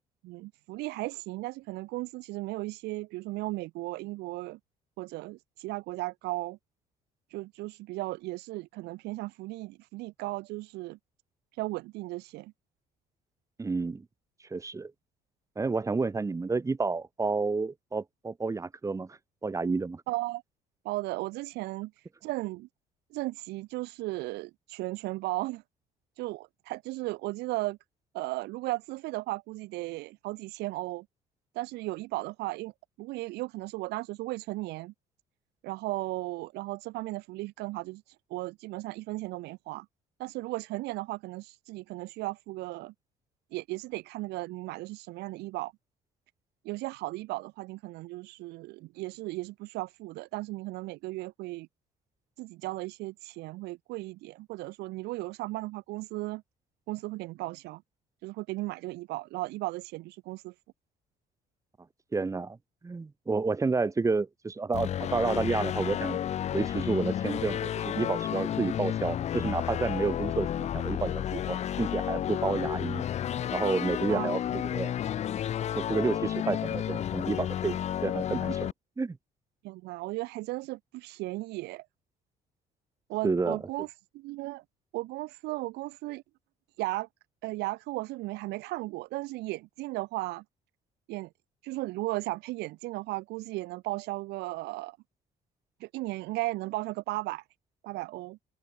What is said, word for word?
嗯，福利还行，但是可能工资其实没有一些，比如说没有美国、英国或者其他国家高，就就是比较也是可能偏向福利福利高，就是比较稳定这些。嗯，确实。哎，我想问一下，你们的医保包包包包牙科吗？包牙医的吗？包包的，我之前正正畸就是全全包，就他就是我记得呃，如果要自费的话，估计得好几千欧，但是有医保的话，因不过也有可能是我当时是未成年，然后然后这方面的福利更好，就是我基本上一分钱都没花。但是如果成年的话，可能是自己可能需要付个，也也是得看那个你买的是什么样的医保。有些好的医保的话，你可能就是也是也是不需要付的，但是你可能每个月会自己交的一些钱会贵一点，或者说你如果有上班的话，公司公司会给你报销，就是会给你买这个医保，然后医保的钱就是公司付。啊，天呐，我我现在这个就是澳大澳大澳大利亚的话，我想维持住我的签证，医保是要自己报销，就是哪怕在没有工作的情况下，我医保也要自己报销，并且还要不包牙医，然后每个月还要付这个付这个六七十块钱的这种这种医保的费用，真的很难受。天呐，我觉得还真是不便宜耶。我是的，是我公司我公司我公司牙呃牙科我是没还没看过，但是眼镜的话，眼就说如果想配眼镜的话，估计也能报销个，就一年应该也能报销个八百八百欧。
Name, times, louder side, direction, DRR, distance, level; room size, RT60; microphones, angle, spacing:
voice 1, 0.2-4.6 5.0-6.6 7.3-11.0 11.6-12.5 20.1-20.4 20.8-21.9 22.2-22.7 23.1-25.6 26.2-27.8 28.1-31.1 31.5-32.7 33.0-34.9 35.6-39.9 40.2-42.9 43.5-45.7 46.6-51.7 52.4-56.4 56.9-57.8 58.2-60.5 74.1-74.3 79.6-81.9 83.1-83.9 84.1-84.6 84.9-86.2 86.8-87.1 87.4-90.4 91.1-91.3 91.6-95.0 95.8-97.4 97.8-98.4, right 20 dB, 80° right, 0.4 m, -36 dB
voice 2, 13.6-14.0 14.5-14.9 15.6-20.0 62.1-62.6 62.8-66.2 66.5-73.0 73.5-74.9 75.8-78.7 79.0-79.2 83.2-83.6, right 4 dB, 20° right, 1.0 m, -30 dB
sound 1, 64.7-78.7, left 10 dB, 40° left, 0.5 m, -32 dB
open air
cardioid pair, 110°, 17 cm